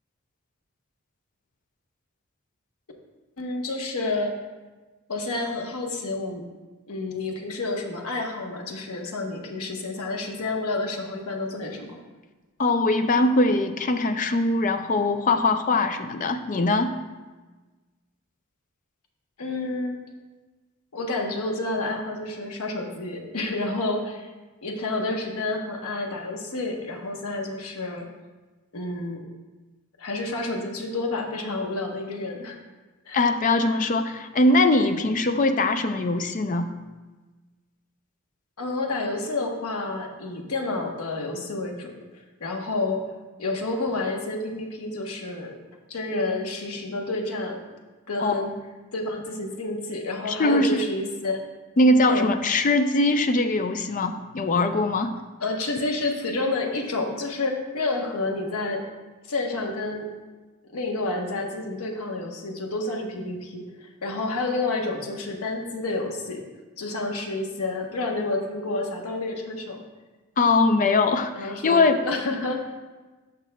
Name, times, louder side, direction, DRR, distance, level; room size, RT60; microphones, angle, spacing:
voice 1, 3.4-4.4 5.1-6.4 6.9-12.0 19.4-20.0 20.9-24.3 24.6-28.1 28.7-29.2 30.0-32.6 33.1-33.2 38.6-41.9 42.4-43.0 43.4-45.5 45.9-47.6 48.1-48.5 48.9-51.4 52.1-52.3 55.4-58.8 59.3-60.1 60.7-66.5 66.8-69.8 71.3-72.8, left 2 dB, 85° left, 2 dB, 1.0 m, -29 dB
voice 2, 12.6-16.9 33.1-36.7 48.2-48.5 50.3-50.8 51.8-55.1 70.4-72.0, left 2 dB, 35° left, 8 dB, 0.4 m, -21 dB
12.5 x 5.1 x 2.2 m, 1.3 s
head